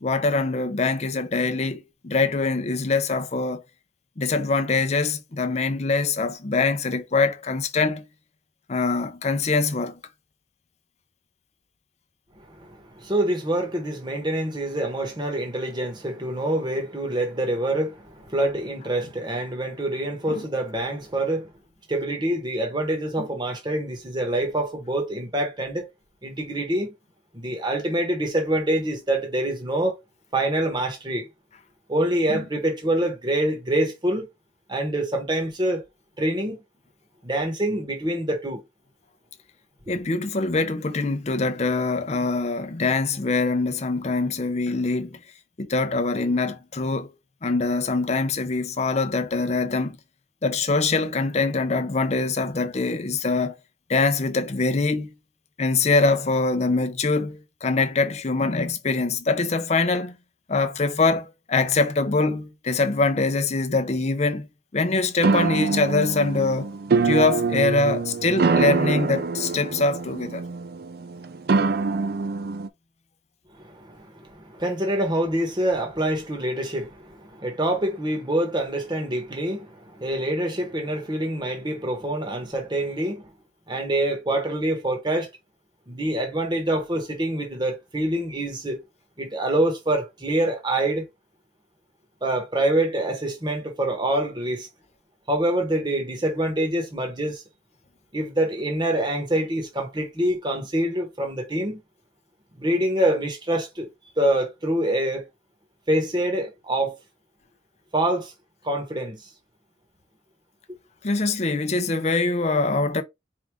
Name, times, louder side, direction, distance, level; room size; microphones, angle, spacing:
voice 1, 0.0-3.6 4.2-8.0 8.7-10.0 20.3-20.5 23.2-23.3 32.3-32.4 39.9-45.2 45.6-47.1 47.4-50.0 50.4-53.5 53.9-55.1 55.6-60.1 60.5-64.5 64.7-66.7 67.0-70.4 111.0-113.0, left 3 dB, 35° left, 0.6 m, -23 dB
voice 2, 12.4-21.5 21.9-25.9 26.2-26.9 27.3-30.0 30.3-31.3 31.9-34.3 34.7-35.8 36.2-36.6 37.2-38.6 73.5-83.3 83.7-85.3 85.9-88.8 89.2-91.1 92.2-94.7 95.3-97.4 98.1-101.8 102.6-103.9 104.2-105.2 105.9-107.0 107.9-108.3 108.6-109.2, right 1 dB, 25° right, 1.1 m, -26 dB
sound 1, 65.2-72.7, right 4 dB, 55° right, 0.4 m, -24 dB
4.6 x 2.5 x 3.5 m
head